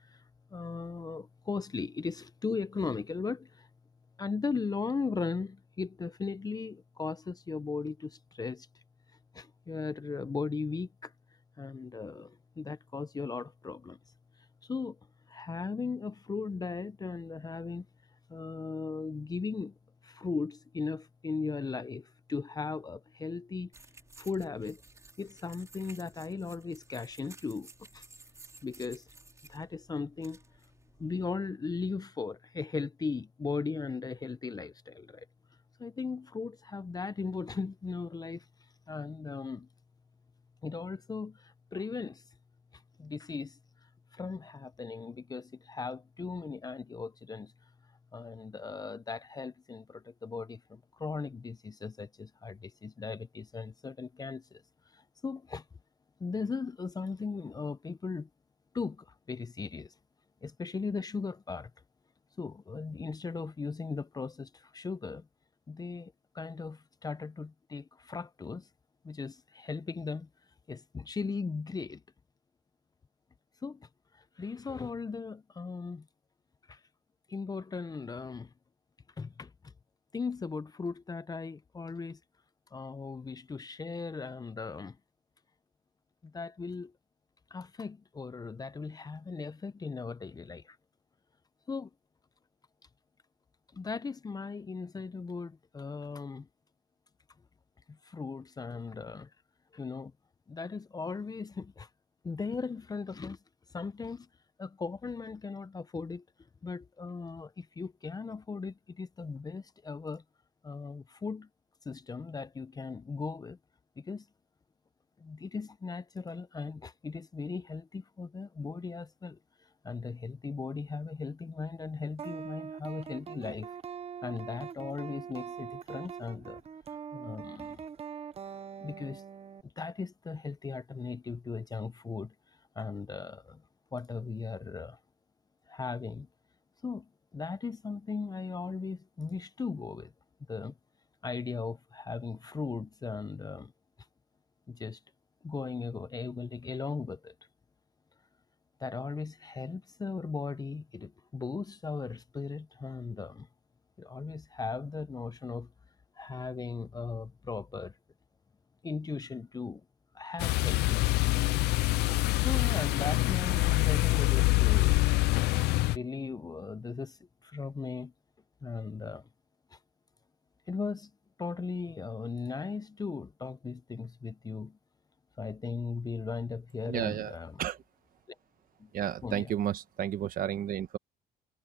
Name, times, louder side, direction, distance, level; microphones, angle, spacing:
voice 1, 0.5-3.7 4.2-8.7 9.3-11.1 11.6-14.0 14.7-15.0 15.3-17.9 18.3-19.7 20.0-23.7 24.2-24.8 25.2-28.0 28.6-29.0 29.5-30.4 31.0-35.2 35.8-38.4 38.9-39.7 40.6-42.2 43.0-43.6 44.1-47.5 48.1-54.6 54.9-55.6 56.2-58.3 58.7-59.9 60.4-61.7 62.4-65.2 65.7-68.7 69.0-70.3 70.7-72.0 73.6-73.9 74.4-76.0 76.7-76.8 77.3-78.5 79.2-79.5 80.1-82.2 82.7-85.0 86.2-86.9 87.5-90.8 91.7-91.9 93.7-96.5 97.9-99.3 99.7-100.1 100.5-101.9 102.2-103.4 103.7-104.3 104.6-106.2 106.6-110.2 110.6-111.5 111.9-113.6 114.0-114.2 115.2-119.4 119.8-123.7 124.2-126.6 127.1-127.8 128.8-129.2 129.8-132.3 132.8-133.6 133.9-135.0 135.7-136.3 136.8-137.1 137.3-140.1 140.5-140.7 141.2-143.7 144.7-145.0 145.4-147.3 148.8-153.5 154.0-155.7 156.2-157.9 158.8-159.8 160.1-161.1 162.1-165.0 165.9-168.1 168.6-169.2 169.7-169.8 170.7-171.1 171.4-174.8 175.4-177.6 178.8-178.9 179.2-179.5, left 4 dB, 20° left, 0.8 m, -38 dB
sound 1, 23.7-31.3, right 3 dB, 15° right, 4.3 m, -56 dB
sound 2, 122.2-129.6, right 7 dB, 35° right, 1.0 m, -43 dB
sound 3, 160.4-166.0, left 21 dB, 80° left, 0.4 m, -25 dB
voice 2, 176.9-177.8 178.9-181.0, right 10 dB, 55° right, 1.4 m, -32 dB
cardioid pair, 110°, 17 cm